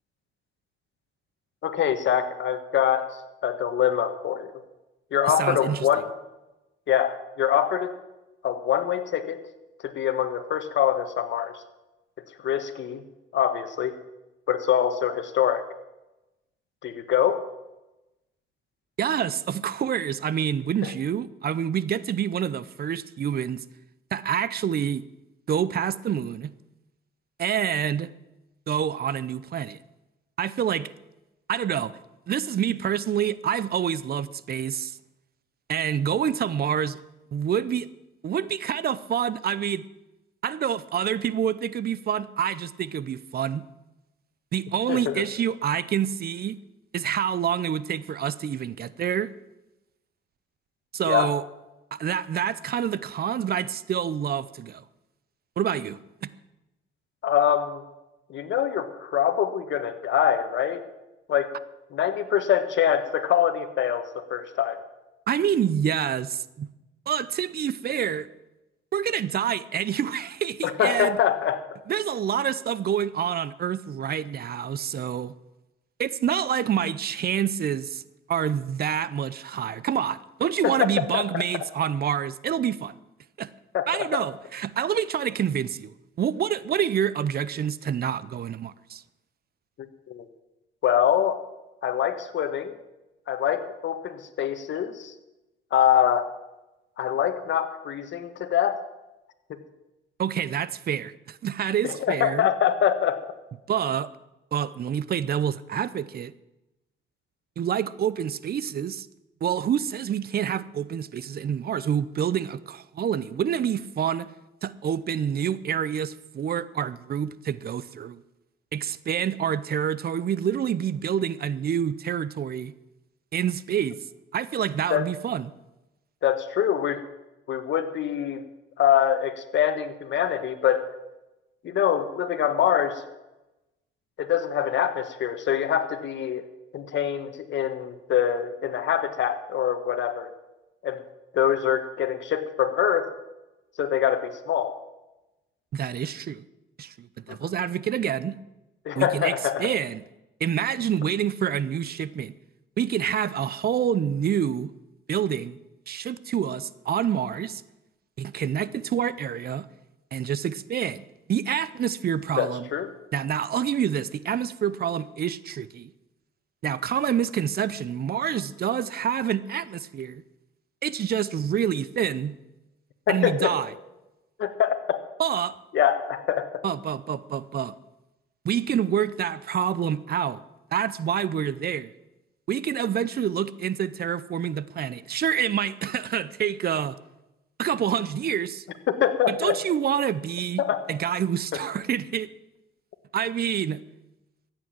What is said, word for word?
Okay, Zach, I've got a dilemma for you. You're this offered a one, yeah, you're offered a one-way ticket to be among the first colonists on Mars. It's risky, obviously, but it's also historic. Do you go? Yes, of course. I mean, wouldn't you? I mean, we'd get to be one of the first humans to actually go past the moon and go on a new planet. I feel like, I don't know, this is me personally. I've always loved space, and going to Mars would be would be kind of fun. I mean, I don't know if other people would think it would be fun. I just think it would be fun. The only issue I can see is how long it would take for us to even get there. So yeah. that that's kind of the cons, but I'd still love to go. What about you? Um, you know you're probably gonna die, right? Like ninety percent chance the colony fails the first time. I mean, yes, but to be fair, we're gonna die anyway. And there's a lot of stuff going on on Earth right now, so it's not like my chances are that much higher. Come on, don't you want to be bunkmates on Mars? It'll be fun. I don't know. Uh, let me try to convince you. What, what what are your objections to not going to Mars? Well, I like swimming. I like open spaces. Uh, I like not freezing to death. Okay, that's fair. That is fair. But, well, when you play devil's advocate, you like open spaces. Well, who says we can't have open spaces in Mars? We're building a colony. Wouldn't it be fun to open new areas for our group to go through? Expand our territory. We'd literally be building a new territory in space. I feel like that, that would be fun. That's true. We we would be uh, expanding humanity, but you know, living on Mars, it doesn't have an atmosphere, so you have to be contained in the in the habitat or whatever, and those are getting shipped from Earth, so they got to be small. That is true. It's true. But devil's advocate again, we can expand. Imagine waiting for a new shipment. We can have a whole new building shipped to us on Mars and connect it to our area and just expand. The atmosphere problem. That's true. Now, now I'll give you this. The atmosphere problem is tricky. Now, common misconception, Mars does have an atmosphere. It's just really thin and we die. But, yeah. but, but, but, but, but, we can work that problem out. That's why we're there. We can eventually look into terraforming the planet. Sure, it might take uh, a couple hundred years, but don't you want to be the guy who started it? I mean,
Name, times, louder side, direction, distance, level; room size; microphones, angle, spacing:
voice 1, 1.6-4.5 5.1-6.1 6.9-7.9 8.4-9.4 9.8-11.5 12.4-13.0 13.3-13.9 14.5-15.6 16.8-17.4 44.9-45.2 51.1-51.3 57.2-57.8 58.3-60.8 61.3-61.5 61.9-64.8 70.6-71.6 81.1-81.4 83.7-84.1 90.1-90.3 90.8-91.4 91.8-92.7 93.3-95.1 95.7-96.3 97.0-98.8 101.8-103.2 124.9-125.0 126.2-127.0 127.5-128.4 128.8-130.9 131.6-133.0 134.2-136.5 136.7-140.3 140.8-141.0 141.3-143.1 143.8-144.8 147.3-147.4 148.8-149.7 162.4-162.9 173.1-173.5 174.4-175.0 175.7-176.7 189.0-189.6 190.6-190.8, left 10 dB, 70° left, 1.4 m, -24 dB
voice 2, 5.3-5.9 19.0-23.6 24.1-25.0 25.5-26.5 27.4-28.1 28.7-29.8 30.4-30.9 31.5-31.9 32.3-35.0 35.7-37.0 37.3-37.9 38.2-39.8 40.4-43.6 44.5-46.6 46.9-49.3 50.9-51.4 51.9-54.8 55.6-56.3 65.3-66.7 67.1-68.3 68.9-71.2 71.9-75.3 76.0-78.0 78.3-83.0 83.4-83.5 83.9-89.0 100.2-102.5 103.7-104.1 104.5-106.3 107.6-109.1 109.4-114.3 114.6-118.2 118.7-122.7 123.3-124.0 124.3-125.5 145.7-146.4 146.8-148.4 148.9-150.0 150.4-152.3 152.8-154.7 155.1-155.6 155.9-157.6 158.2-159.7 160.1-162.7 163.1-165.9 166.6-170.2 170.8-172.3 173.1-173.7 175.2-175.6 176.6-177.7 178.4-180.4 180.7-181.9 182.5-187.0 187.6-188.6 189.3-190.6 190.9-192.3 193.1-193.8, right 9 dB, 50° right, 0.7 m, -27 dB
14.0 x 9.0 x 7.5 m
cardioid pair, 90°, 20 cm